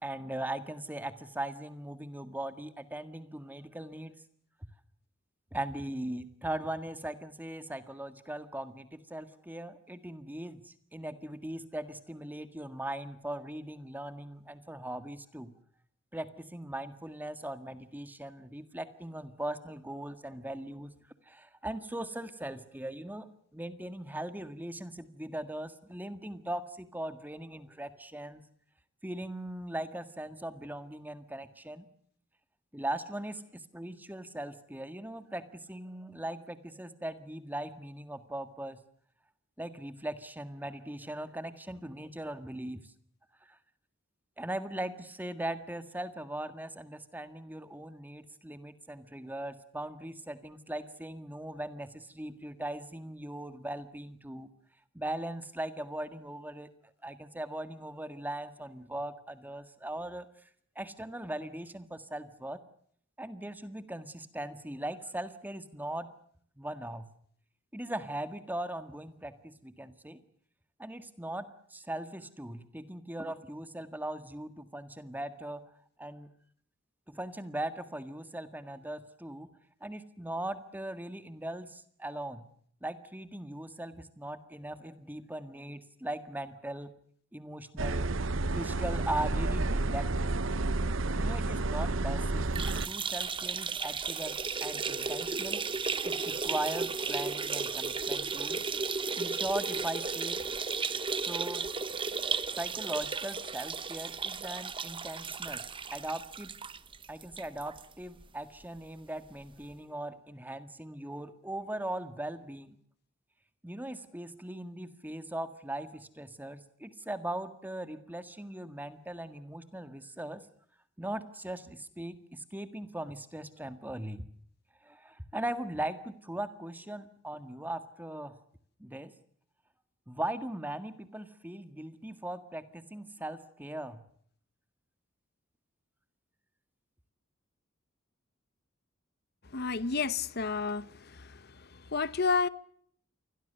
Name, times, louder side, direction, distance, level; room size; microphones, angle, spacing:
voice 1, 0.0-4.2 5.5-15.5 16.1-20.9 21.2-28.4 29.0-31.8 32.7-38.8 39.6-42.8 43.4-43.6 44.4-54.5 54.9-56.7 57.0-60.3 60.7-62.6 63.2-66.1 66.6-67.1 67.7-70.2 70.8-75.6 76.0-76.3 77.1-79.5 79.8-82.5 82.8-86.9 87.3-88.1 88.5-90.4 91.1-92.5 92.8-95.6 96.0-98.6 99.1-100.4 101.2-101.7 102.5-105.6 105.9-106.5 107.1-112.8 113.6-120.4 121.0-124.2 124.8-128.4 128.8-129.1 130.1-134.0, right 1 dB, 10° right, 1.7 m, -39 dB
sound 1, 87.8-92.9, right 2 dB, 85° right, 1.0 m, -30 dB
sound 2, 92.4-107.8 108.2-108.3 108.6-108.7 109.7-109.8, right 5 dB, 25° right, 1.0 m, -34 dB
voice 2, 139.5-141.4 141.9-142.5, left 4 dB, 55° left, 0.9 m, -30 dB
28.0 x 21.5 x 6.8 m
head